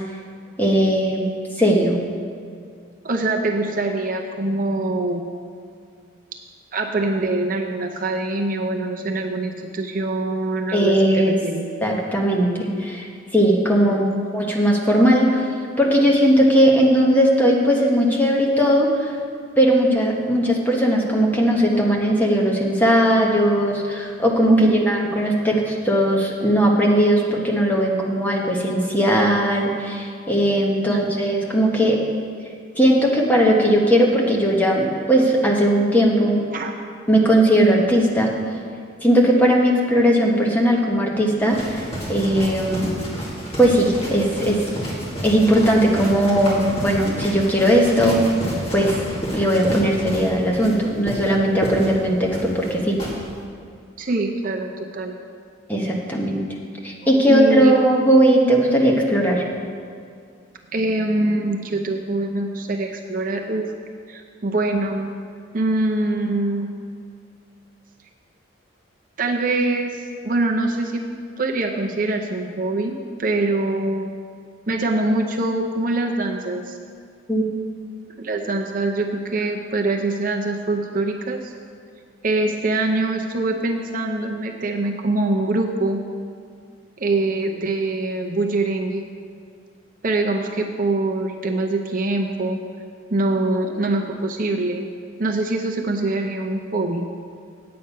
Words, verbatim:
eh, serio. O sea, ¿te gustaría como aprender en alguna academia, bueno, no sé, en alguna institución, algo así te refieres? Exactamente. Sí, como mucho más formal, porque yo siento que en donde estoy pues es muy chévere y todo, pero muchas, muchas personas como que no se toman en serio los ensayos o como que llegan con los textos no aprendidos porque no lo ven como algo esencial. Eh, entonces, como que siento que para lo que yo quiero, porque yo ya pues hace un tiempo me considero artista, siento que para mi exploración personal como artista, eh, pues sí, es, es, es importante como, bueno, si yo quiero esto, pues le voy a poner seriedad al asunto, no es solamente aprenderme el texto porque sí. Sí, claro, total. Exactamente. ¿Y qué otro Y hobby te gustaría explorar? em, ¿qué otro hobby me gustaría explorar? Uf, bueno, mm, tal vez, bueno, no sé si podría considerarse un hobby, pero me llama mucho como las danzas. Las danzas, yo creo que podría decirse danzas folclóricas. Este año estuve pensando en meterme como a un grupo eh, de bullerengue, pero digamos que por temas de tiempo no, no me fue posible. No sé si eso se consideraría un hobby.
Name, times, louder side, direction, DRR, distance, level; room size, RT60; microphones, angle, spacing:
voice 1, 0.6-2.0 10.7-11.4 11.8-13.1 13.3-14.1 14.3-15.4 15.8-19.1 19.6-32.0 32.8-36.4 37.1-38.3 39.0-41.8 42.1-42.9 43.6-44.6 45.2-48.2 48.7-48.9 49.3-53.0 55.7-56.4 56.8-59.4 77.3-77.5, equal, 10° left, -2 dB, 1.1 m, -18 dB
voice 2, 3.0-5.2 6.7-11.6 14.0-14.2 24.5-24.9 30.9-31.0 36.5-36.7 54.0-55.1 57.3-57.8 60.7-63.7 64.1-65.1 65.5-66.7 69.2-71.0 71.4-74.1 74.7-76.8 78.2-81.5 82.2-86.0 87.0-89.1 90.0-92.6 93.1-94.9 95.2-97.1, right 2 dB, 45° right, 2 dB, 0.6 m, -23 dB
sound 1, 41.5-53.1, equal, 30° left, 2.0 m, -30 dB
9.0 x 8.6 x 5.5 m, 2.2 s
head